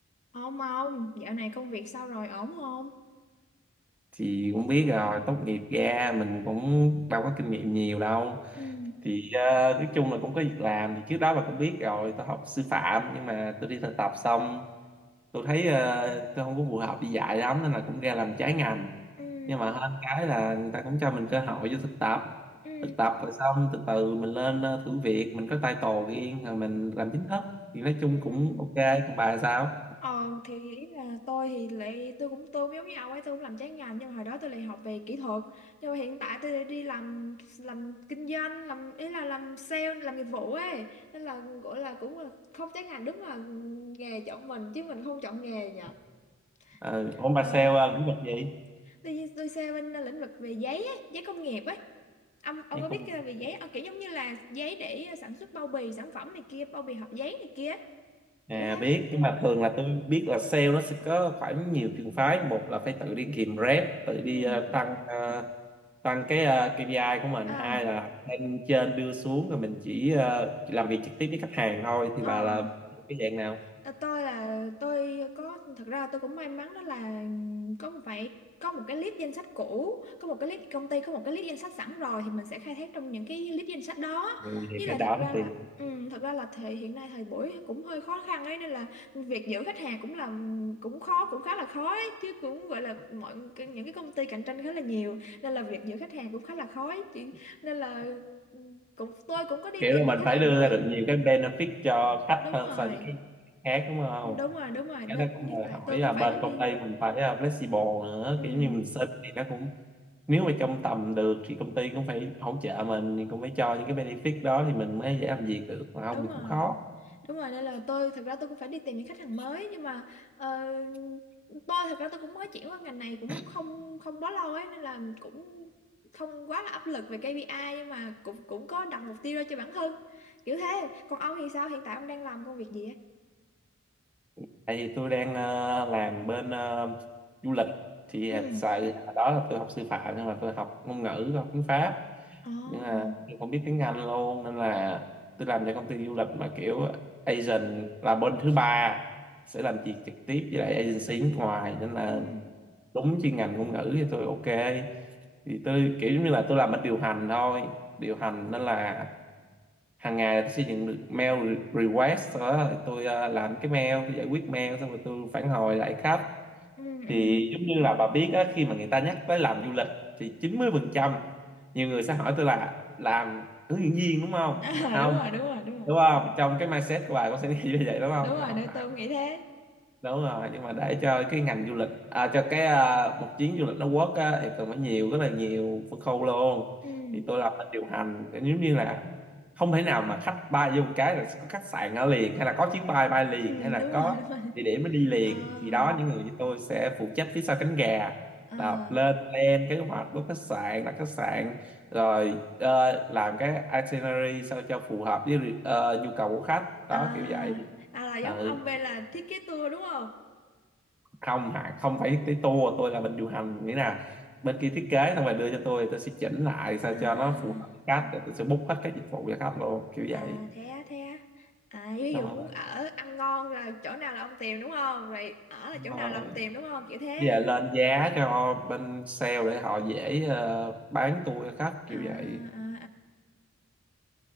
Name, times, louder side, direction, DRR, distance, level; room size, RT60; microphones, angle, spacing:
voice 1, 0.3-3.0 8.6-9.0 19.2-19.6 22.6-23.0 28.1-28.6 30.0-46.0 46.7-46.8 47.3-47.7 48.9-51.8 52.4-57.9 58.5-59.3 64.3-64.6 67.5-67.8 72.2-72.7 73.8-85.5 85.8-98.2 98.5-100.8 102.4-103.1 104.2-106.7 108.4-108.8 116.0-116.8 117.3-121.2 121.5-125.7 126.1-133.0 138.3-138.7 142.4-143.1 152.1-152.5 166.8-167.5 174.6-175.9 178.1-179.5 186.8-187.3 193.5-194.5 195.2-195.9 198.5-199.0 206.9-207.7 207.9-210.2 216.9-217.6 220.1-227.4 231.9-232.9, left 3 dB, 35° left, 7 dB, 0.7 m, -36 dB
voice 2, 4.2-8.6 9.0-14.7 15.3-19.0 19.5-22.3 22.8-29.8 46.8-48.5 52.7-53.1 58.5-65.5 66.0-72.7 73.1-73.6 84.4-85.5 99.8-103.2 103.6-104.4 105.1-109.7 110.3-116.7 123.3-123.5 134.4-137.0 137.4-137.8 138.1-142.0 142.7-143.1 143.4-145.1 145.4-147.0 147.3-149.0 149.5-152.3 152.9-154.9 155.5-159.1 160.0-166.3 167.1-171.3 171.7-175.2 175.9-178.4 180.0-186.7 187.1-189.0 189.6-194.1 194.6-198.2 198.6-201.6 201.9-207.5 208.2-208.6 211.2-214.1 214.4-217.5 217.9-220.4 222.1-222.3 225.7-226.4 227.2-232.4, right 1 dB, 5° right, 6 dB, 0.6 m, -28 dB
29.5 x 16.0 x 2.5 m, 1.4 s
head